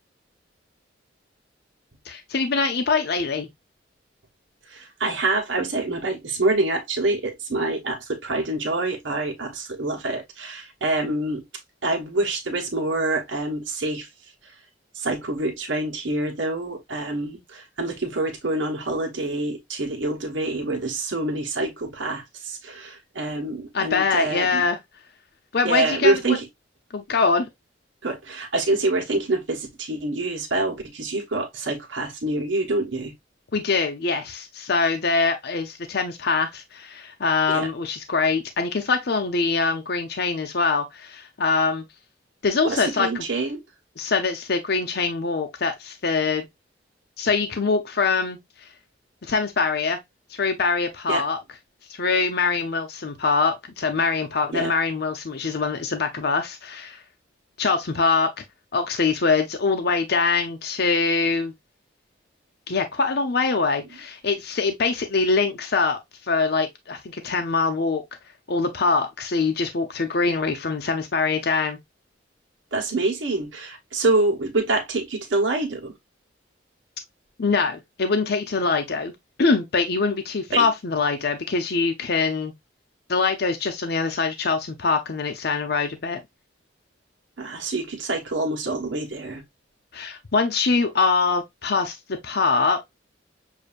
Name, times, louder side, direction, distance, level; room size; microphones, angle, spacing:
voice 1, 2.0-3.5 23.7-24.8 25.5-26.2 26.9-27.5 33.5-41.8 42.4-43.2 44.0-46.5 47.2-48.7 49.2-50.0 50.3-51.4 51.9-57.0 57.6-58.3 58.7-61.5 62.7-68.0 68.5-71.8 77.4-79.1 79.4-82.5 83.1-86.2 89.9-92.9, left 4 dB, 60° left, 0.7 m, -23 dB
voice 2, 4.6-11.4 11.8-14.1 14.4-14.5 14.9-24.7 25.6-26.5 28.0-33.1 37.5-37.7 42.6-43.6 51.1-51.2 54.5-54.7 72.7-76.0 80.5-80.7 87.4-89.4, right 2 dB, 85° right, 1.3 m, -26 dB
6.6 x 2.7 x 2.4 m
head